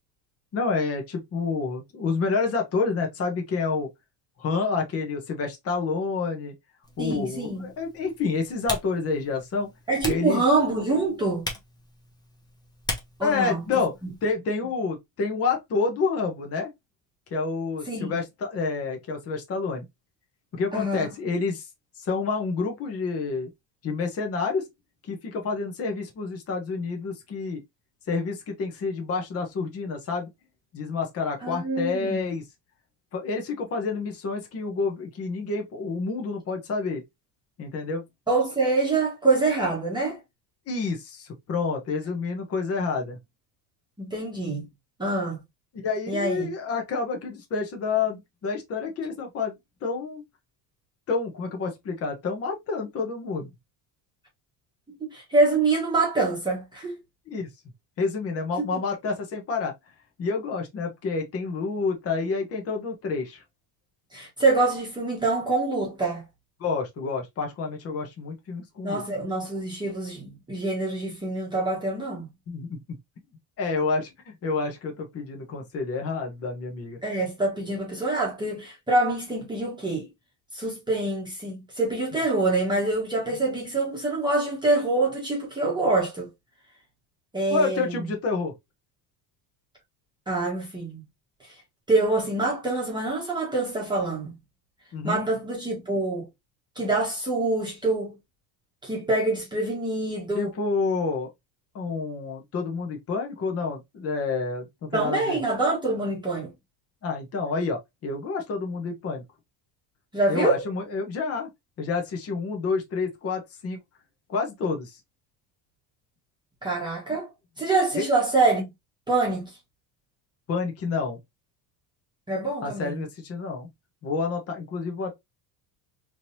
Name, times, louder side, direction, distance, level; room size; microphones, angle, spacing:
voice 1, 0.5-3.9 4.4-6.5 7.0-9.7 10.1-10.4 13.2-13.9 14.2-16.7 17.3-19.9 20.5-21.6 22.0-23.5 23.8-24.7 25.1-27.6 28.1-30.3 30.7-32.4 33.1-37.0 37.6-38.1 40.7-43.2 45.7-49.5 49.8-50.2 51.1-53.5 57.3-57.5 58.0-59.7 60.2-63.4 66.6-69.0 72.5-72.8 73.6-77.0 87.5-88.5 94.9-95.3 100.3-101.3 101.7-105.4 107.0-109.2 110.3-111.5 111.8-113.8 114.3-115.0 117.1-117.2 117.9-118.1 120.5-121.2 122.6-123.7 124.0-125.1, left 4 dB, 30° left, 1.1 m, -28 dB
Typing, 6.8-14.3, left 1 dB, 10° left, 0.7 m, -39 dB
voice 2, 7.0-7.6 9.9-11.5 13.2-13.6 17.9-18.1 20.7-21.1 31.4-32.2 38.3-40.2 44.0-44.6 45.0-45.4 46.1-46.5 55.0-57.0 64.1-66.2 68.8-72.2 77.0-80.1 80.5-86.3 87.3-88.1 90.3-91.0 91.9-94.3 95.0-96.3 96.7-98.2 98.8-100.5 104.9-106.5 110.1-110.6 116.6-117.3 117.6-118.6 119.1-119.5 122.3-123.0, right 2 dB, 10° right, 1.3 m, -25 dB
3.6 x 3.1 x 2.7 m
cardioid pair, 160°, 45 cm